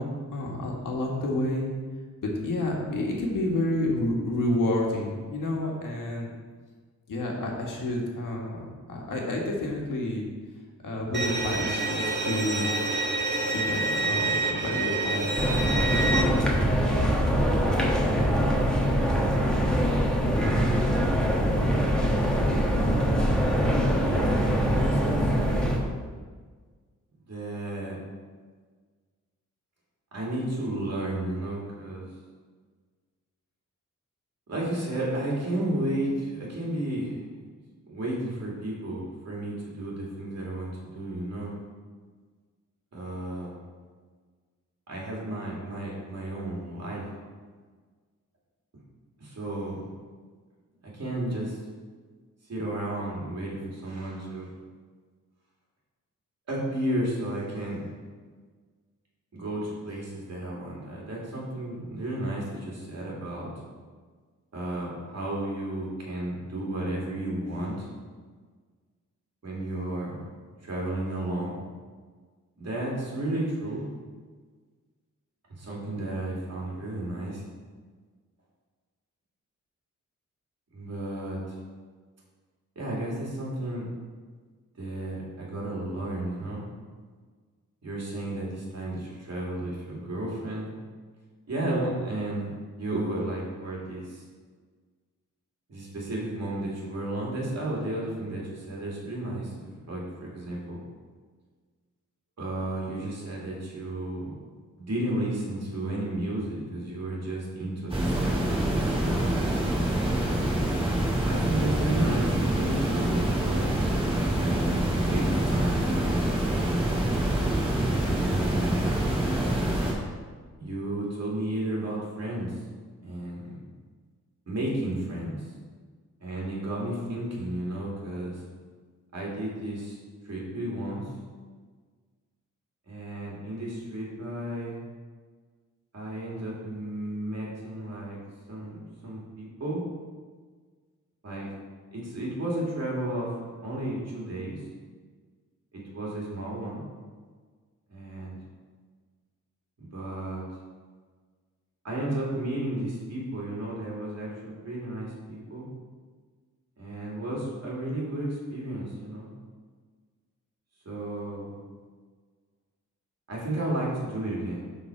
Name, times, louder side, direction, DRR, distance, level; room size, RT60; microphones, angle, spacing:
voice 1, 0.0-1.7 2.4-6.3 7.1-10.2 10.8-12.7 13.3-15.3 17.0-17.1, left 1 dB, 90° left, -1 dB, 1.6 m, -29 dB
Bowed string instrument, 11.1-16.2, right 3 dB, 35° right, 0.8 m, -27 dB
ambience Vienna underground station train leave people walk, 15.4-25.8, equal, 5° left, 1.1 m, -23 dB
voice 2, 21.3-21.9 24.0-25.9 27.3-28.0 30.1-32.1 34.5-37.6 37.9-41.5 42.9-43.5 44.9-47.1 49.2-49.8 50.8-51.6 52.5-54.5 56.5-57.9 59.3-63.5 64.5-67.9 69.4-70.2 70.6-71.6 72.6-73.9 75.5-77.4 80.7-81.5 82.8-83.9 84.8-86.7 87.8-90.7 91.5-92.5 92.8-94.2 95.7-100.8 102.4-104.4 104.8-109.5 111.2-113.7 114.4-116.2 118.2-118.8 120.6-122.6 123.0-123.6 124.5-125.5 126.2-128.4 129.1-130.0 130.2-131.1 132.9-134.8 135.9-138.2 138.5-139.8 141.2-141.5 141.9-143.3 143.6-144.6 145.7-146.8 147.9-148.3 149.8-150.4 151.8-155.7 156.8-159.3 160.9-161.5 163.3-164.7, right 1 dB, 55° right, -4 dB, 2.4 m, -33 dB
sound 1, 107.9-119.9, right 1 dB, 15° right, 2.0 m, -26 dB
11.5 x 4.1 x 4.5 m, 1.5 s
wide cardioid pair, 155°, 31 cm